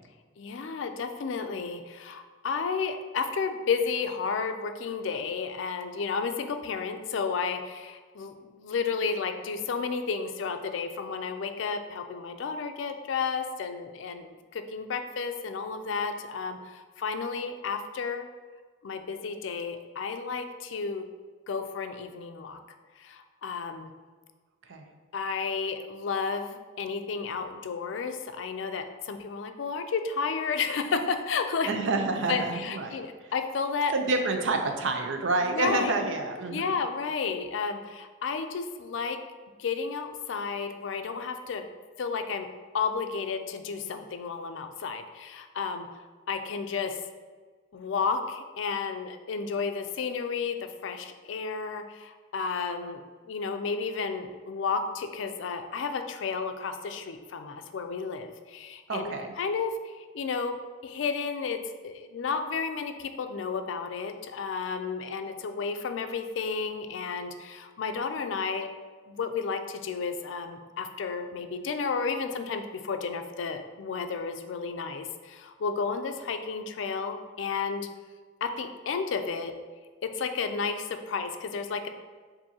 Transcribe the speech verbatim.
Yeah, definitely. I after a busy, hard working day, and you know, I'm a single parent, so I l- literally like do so many things throughout the day from when I wake up, helping my daughter get dressed and and cooking breakfast and all of that. Um, finally, after my busy day, I like to go for an evening walk. Um, Okay. I love anything outdoors. I know that some people are like, "Well, aren't you tired?" Like, but, Right. you know, I feel It's that a different type of tired, right? right. Yeah, mhm. Yeah, right. Um, I just like getting outside where I don't have to feel like I'm obligated to do something while I'm outside. Um, I can just walk and enjoy the scenery, the fresh air, um, you know, maybe even walk to because uh, I have a trail across the street from us where we live. And it's Okay. kind of, you know, hidden. It's eh, not very many people know about it. Um, and it's away from everything. And my daughter and I, what we like to do is um, after maybe dinner or even sometimes before dinner, if the weather is really nice, we'll go on this hiking trail. And at the end of it, it's like a nice surprise because there's like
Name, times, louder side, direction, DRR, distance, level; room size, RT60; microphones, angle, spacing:
voice 1, 0.4-8.3 8.6-14.3 14.7-16.6 17.0-18.3 18.8-21.1 21.5-22.6 23.4-23.9 25.1-31.7 32.3-33.9 35.4-36.0 36.5-39.2 39.6-41.7 42.0-42.5 42.7-45.9 46.3-46.9 47.7-50.6 50.8-51.8 52.3-53.0 53.3-59.7 60.1-60.5 60.8-61.6 61.8-62.9 63.2-68.7 69.1-72.6 72.9-75.1 75.6-77.8 78.4-79.5 80.2-81.9, left 5 dB, 75° left, 7 dB, 0.4 m, -32 dB
voice 2, 31.6-33.0 33.9-36.7 58.9-59.3, right 3 dB, 75° right, 4 dB, 0.6 m, -28 dB
7.1 x 2.6 x 2.8 m, 1.4 s
head